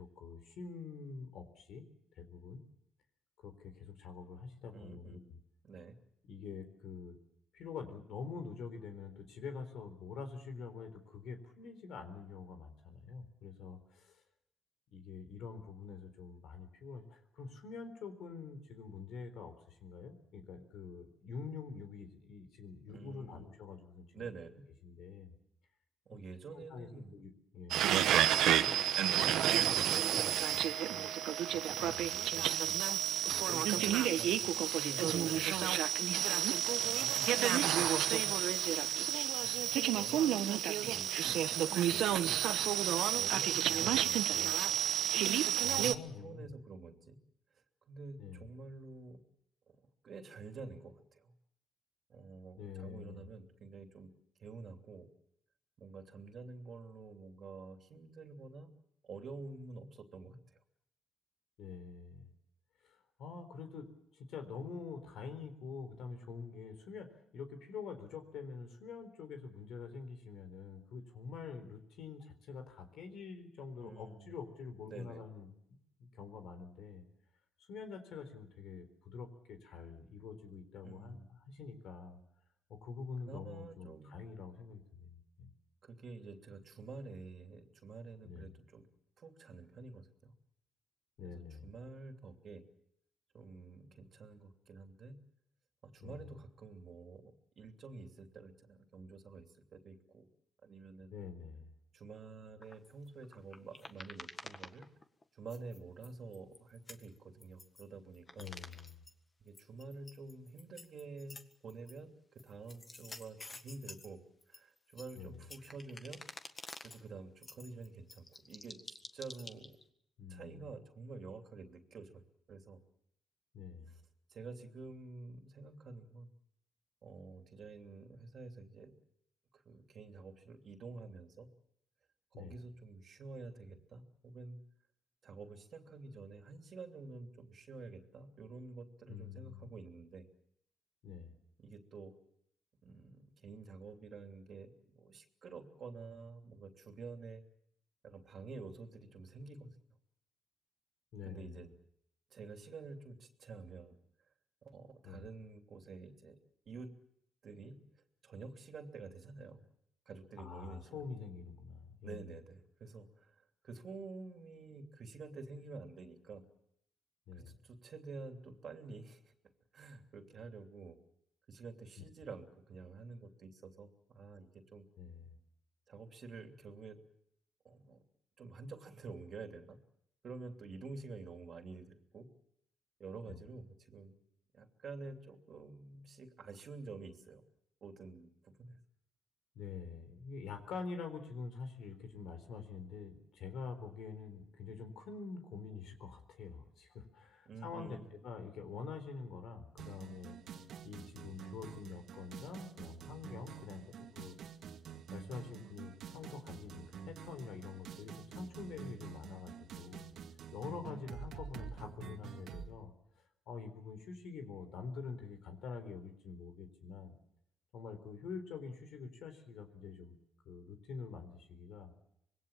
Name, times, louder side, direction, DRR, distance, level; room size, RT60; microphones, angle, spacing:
voice 1, 0.0-1.8 2.2-2.6 3.4-5.4 6.3-7.2 7.5-14.2 14.9-24.3 24.8-25.3 26.1-26.2 26.5-27.9 31.8-32.1 43.8-43.9 45.6-46.5 48.2-48.4 52.6-53.2 61.6-62.3 62.8-63.9 64.1-77.0 77.7-82.2 82.7-85.5 88.2-88.5 91.2-91.7 96.0-96.2 101.1-101.7 108.4-108.9 115.1-115.4 120.2-120.7 123.5-123.9 132.3-132.5 139.1-139.7 141.0-141.3 151.1-151.6 155.0-155.2 160.4-162.3 167.3-167.5 172.0-172.1 175.0-175.3 183.3-183.4 189.6-200.4 200.8-204.4 205.1-210.1 210.5-212.9 213.5-217.1 217.7-220.2 220.4-221.9, left 5 dB, 80° left, 9 dB, 4.1 m, -46 dB
voice 2, 4.7-5.2 5.6-6.0 22.9-23.5 24.1-24.7 26.1-27.2 28.6-31.1 31.5-32.8 33.3-35.7 36.8-38.4 39.4-42.7 43.1-44.8 46.2-47.2 47.5-49.2 49.7-51.3 52.1-54.1 54.4-55.1 55.8-58.7 59.0-60.4 73.8-74.3 74.8-75.2 80.8-81.3 83.2-84.1 85.8-88.9 89.2-90.3 91.3-92.6 93.3-95.2 95.8-100.3 100.6-101.1 101.9-104.9 105.3-108.5 109.4-111.4 111.6-114.2 114.5-116.2 116.8-119.8 120.3-122.8 124.3-126.3 127.0-128.9 129.5-131.5 132.3-134.6 135.2-140.2 141.6-142.1 142.8-147.4 148.0-149.7 151.2-151.7 152.3-154.0 154.6-156.4 156.7-156.9 157.4-157.8 158.2-159.6 160.1-161.1 162.0-166.4 167.3-169.3 169.7-171.0 171.5-174.9 175.9-177.0 177.6-178.0 178.4-179.8 180.2-182.3 183.0-184.2 184.5-187.4 187.8-188.8 197.5-198.1, right 4 dB, 50° right, 5 dB, 2.9 m, -49 dB
sound 1, 27.7-46.0, right 11 dB, 85° right, 1.2 m, -31 dB
sound 2, 102.6-105.2 105.5-107.8 108.1-109.1 109.5-112.0 112.4-114.1 114.4-117.0 117.4-119.8, left 3 dB, 25° left, 1.7 m, -51 dB
sound 3, 199.8-212.7, right 7 dB, 70° right, 2.0 m, -48 dB
25.5 x 21.5 x 7.3 m, 0.75 s
cardioid pair, 130°, 0 cm